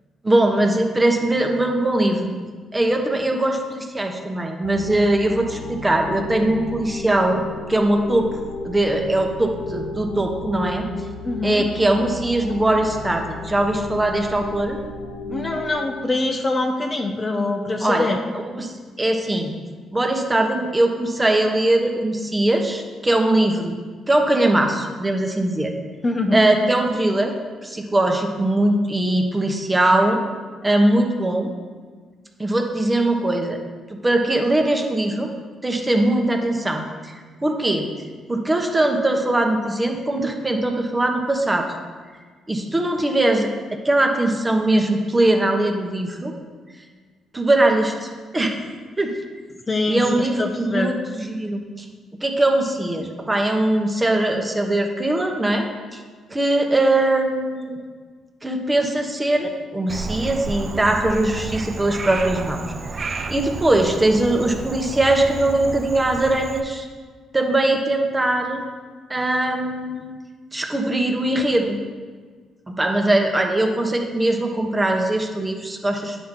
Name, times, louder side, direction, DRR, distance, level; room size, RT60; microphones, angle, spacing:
voice 1, 0.2-2.3 2.7-7.4 7.7-8.3 8.6-10.9 11.4-14.8 17.8-18.7 19.0-19.5 19.9-23.7 24.1-25.7 26.3-27.3 27.6-30.2 30.6-31.5 32.4-33.6 33.9-35.3 35.6-37.9 38.3-41.7 42.5-46.3 47.3-48.6 49.0-49.1 49.9-51.9 52.2-56.0 56.3-57.8 58.4-62.7 63.3-66.9 67.3-68.6 69.1-70.1 70.5-71.8 72.7-76.2, right 1 dB, 15° right, 3 dB, 1.0 m, -21 dB
sound 1, 4.6-15.7, left 2 dB, 85° left, 1.3 m, -34 dB
voice 2, 11.2-11.7 15.3-18.2 26.0-26.4 49.7-50.9, left 2 dB, 30° left, 3 dB, 0.7 m, -24 dB
Frog, 59.9-66.6, right 4 dB, 40° right, 0.5 m, -31 dB
9.3 x 5.7 x 3.8 m, 1.5 s
cardioid pair, 90°, 0 cm